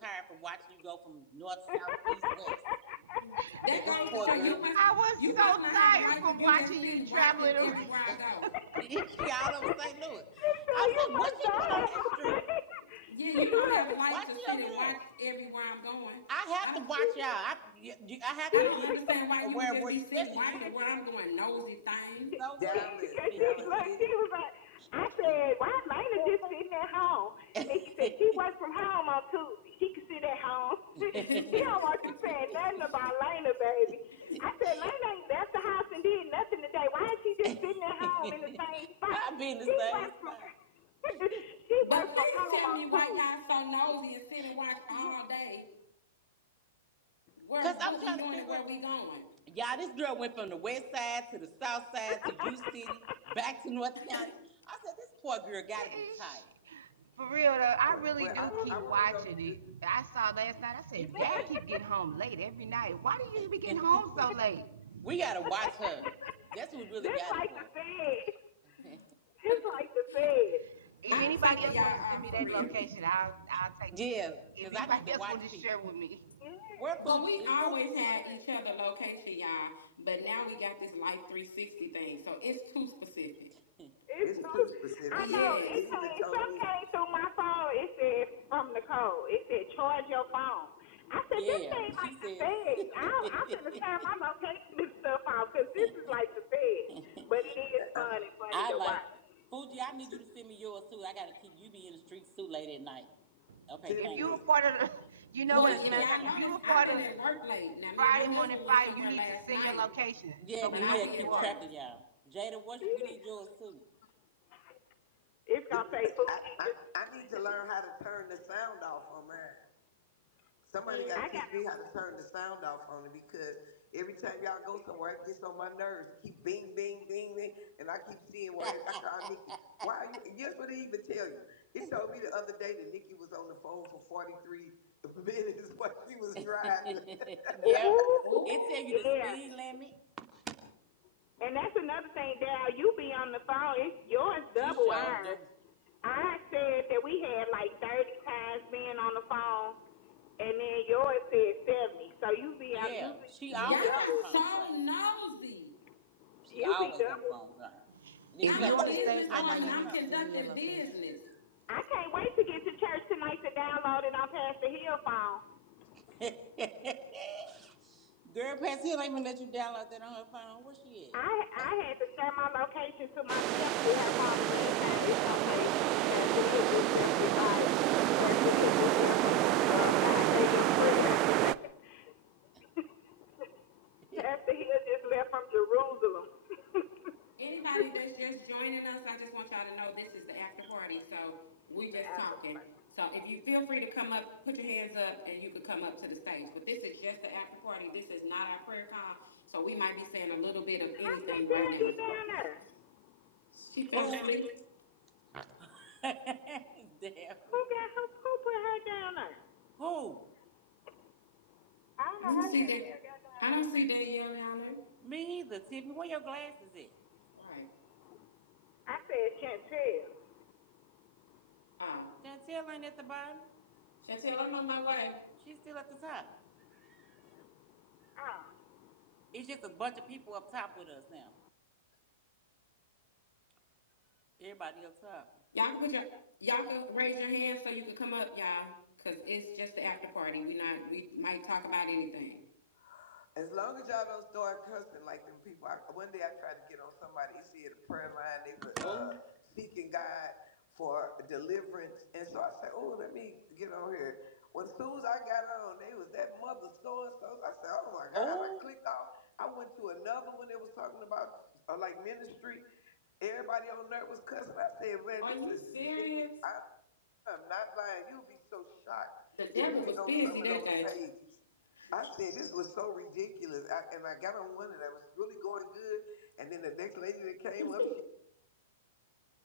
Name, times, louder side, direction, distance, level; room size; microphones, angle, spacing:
voice 1, 0.0-2.5 3.7-4.6 8.1-8.2 8.8-10.2 10.7-12.4 14.1-14.9 16.3-18.9 19.4-20.7 22.4-22.9 23.3-23.4 27.5-27.7 28.0-28.1 30.9-31.6 32.0-32.1 32.5-32.8 34.7-34.9 37.4-37.6 38.0-40.5 41.1-41.4 43.8-43.9 44.4-44.6 44.9-45.2 47.6-48.7 49.5-53.0 53.3-54.3 54.7-56.4 60.9-61.5 63.4-63.8 64.2-64.3 65.0-66.0 66.5-67.7 68.8-69.0 71.1-71.2 72.4-72.9 73.9-75.6 76.8-78.4 83.8-83.9 91.3-92.5 92.8-94.1 95.8-95.9 96.9-97.3 98.5-99.0 99.5-103.0 103.7-104.2 105.6-106.3 110.4-112.0 112.3-113.8 128.6-129.9 131.8-131.9 136.4-136.5 136.9-137.9 138.5-140.5 144.6-145.4 152.7-154.7 156.4-157.8 158.3-159.0 159.3-160.0 166.2-171.1 171.6-171.7 184.1-184.2 190.6-190.7 203.9-204.3 205.3-207.6 209.8-210.2 212.4-212.6 215.0-216.9 222.2-223.5 225.5-226.3 229.3-231.3 234.4-235.2 248.8-249.2 258.1-258.6, right 6 dB, 20° right, 2.7 m, -40 dB
voice 2, 1.7-4.3 8.5-13.9 17.0-17.1 18.5-19.0 20.5-20.7 22.7-39.2 39.7-40.5 41.0-43.2 52.1-53.3 58.5-58.9 61.1-61.3 65.6-66.1 66.8-68.2 69.4-70.6 76.4-76.8 84.1-84.7 85.1-99.0 112.8-113.2 114.5-114.7 115.5-116.7 121.1-121.6 137.6-138.2 138.9-139.4 141.4-145.4 146.0-149.7 150.0-153.1 153.6-154.2 156.5-157.3 159.0-159.1 161.7-165.4 166.1-166.2 171.1-177.8 178.2-181.2 183.4-183.5 184.2-186.3 186.7-186.8 187.7-187.8 191.9-192.2 192.5-192.6 201.0-202.6 207.5-209.4 212.0-213.4 218.1-218.2 218.9-220.1 228.2-228.5, left 16 dB, 45° left, 0.8 m, -33 dB
voice 3, 3.6-4.8 5.2-8.5 13.1-16.2 16.6-16.8 18.5-22.4 31.2-32.1 34.3-34.7 41.8-45.7 47.4-49.3 54.1-54.3 66.2-66.3 68.8-69.1 69.5-69.6 70.1-70.2 71.1-72.7 77.0-83.5 85.2-85.7 105.5-109.8 110.6-111.5 120.9-121.1 138.2-138.8 153.5-155.7 158.5-161.2 187.4-191.3 191.7-192.6 193.0-199.2 199.5-201.9 203.5-204.4 212.2-212.8 213.4-214.8 217.4-217.7 221.8-222.1 224.0-225.2 235.5-236.1 236.4-238.8 239.0-242.4 265.2-266.3 269.4-270.9 271.8-271.9 272.4-272.5 277.6-278.0, left 4 dB, 85° left, 2.4 m, -34 dB
voice 4, 4.7-7.9 55.8-56.4 57.2-65.2 71.0-73.9 74.6-76.2 104.0-107.0 108.0-109.2 109.5-111.5 158.0-160.8, right 8 dB, 75° right, 1.0 m, -31 dB
voice 5, 22.6-24.0 25.2-25.3 57.9-59.5 84.2-86.7 97.8-98.1 103.9-104.4 115.7-115.8 116.3-119.6 120.7-123.6 123.9-129.4 129.8-134.7 135.0-137.0 137.4-137.8 242.8-249.1 249.5-250.3 250.8-259.1 259.4-261.3 261.7-262.6 263.2-266.0 266.4-266.6 267.3-269.1 269.5-271.1 271.9-278.0, left 9 dB, 60° left, 2.9 m, -40 dB
sound 1, 173.3-181.5, right 15 dB, 40° right, 0.9 m, -29 dB
28.5 x 20.0 x 4.9 m
hypercardioid pair, 105°, 0 cm